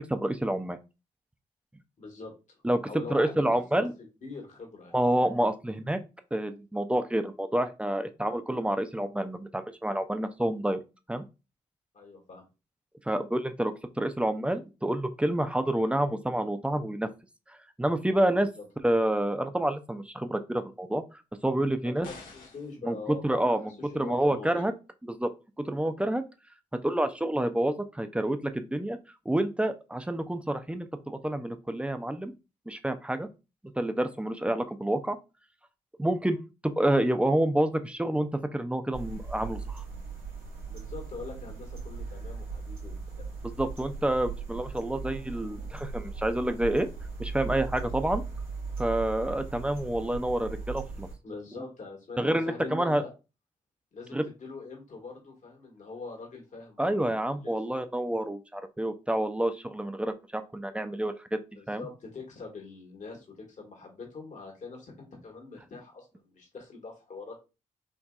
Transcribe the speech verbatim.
تكسب رئيس العمال. بالضبط، لو أو كسبت لو رئيس عندك العمال فرق كبير خبرة ما يعني. هو ما أصل هناك آآ الموضوع غير، الموضوع إحنا التعامل كلّه مع رئيس العمال، ما بنتعاملش مع العمال نفسهم direct فاهم؟ أيوه فاهمك. فبيقول لي: "أنت لو كسبت رئيس العمال تقول له الكلمة حاضر ونعم وسمعًا وطاعًا وينفّذ." إنّما في بقى ناس بالضبط. أنا طبعًا لسه مش خبرة كبيرة في الموضوع، بس هو بيقول لي: "في ما ناس تحسّسوش بقى من آه، كتر ما آه، من تحسّسوش كتر ما إن هو هو كارهك" بالضبط، "من كتر ما هو كارهك هتقول له على الشغل هيبوّظك، هيكروِت لك الدنيا، وأنت عشان نكون صريحين أنت بتبقى طالع من الكلية يا معلم مش فاهم حاجة، أنت اللي دارسه ما لوش أي علاقة بالواقع، ممكن تبقى يبقى هو مبوّظ لك الشغل وأنت فاكر إن هو كده م عامله صح." بالضبط، يقول لك هندسة كُلّه تمام وحبيبي وبتاع. بالضبط، وأنت بسم الله ما شاء الله زي ال مش عايز أقول لك زي إيه، مش فاهم أي حاجة طبعًا، فتمام والله ينوّر يا رجالة وخلاص. بالضبط، أنا ده سمعت غير إن ناس أنت كمان بتقول ه لأ، لازم غير تدّي له قيمته برضه فاهم، إن هو راجل فاهم برضه أيوه ما يا عم تقلّش. والله ينوّر ومش عارف إيه وبتاع، والله الشغل من غيرك مش عارف كنا هنعمل إيه والحاجات دي فاهم؟ بالضبط، تكسب الناس وتكسب محبتهم، هتلاقي نفسك أنت كمان مرتاح أصلًا، مش داخل بقى في حوارات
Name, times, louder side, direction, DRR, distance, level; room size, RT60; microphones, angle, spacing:
voice 1, 0.1-0.8 2.6-2.8 3.1-3.9 4.9-6.0 6.3-10.8 11.1-11.2 13.1-17.1 17.8-18.5 18.8-21.0 21.4-22.1 22.9-23.0 23.2-24.7 25.1-25.3 25.6-26.2 26.8-29.0 29.3-32.3 32.7-33.3 33.8-35.2 36.0-36.4 36.8-39.8 43.6-46.9 47.2-48.2 48.8-51.1 52.2-53.0 54.1-54.2 56.8-61.4 61.7-61.8, right 1 dB, 10° right, 9 dB, 0.5 m, -28 dB
voice 2, 2.0-2.3 2.9-3.9 4.2-5.0 11.9-12.5 18.6-18.7 21.8-24.7 40.7-43.3 47.8-47.9 51.2-53.1 53.9-58.0 61.5-67.4, left 4 dB, 55° left, 0 dB, 1.7 m, -43 dB
sound 1, 22.0-22.8, left 4 dB, 75° left, 1.3 m, -47 dB
sound 2, 38.9-51.2, right 4 dB, 85° right, 1.9 m, -38 dB
4.5 x 2.7 x 2.3 m, 0.29 s
supercardioid pair, 50°, 15 cm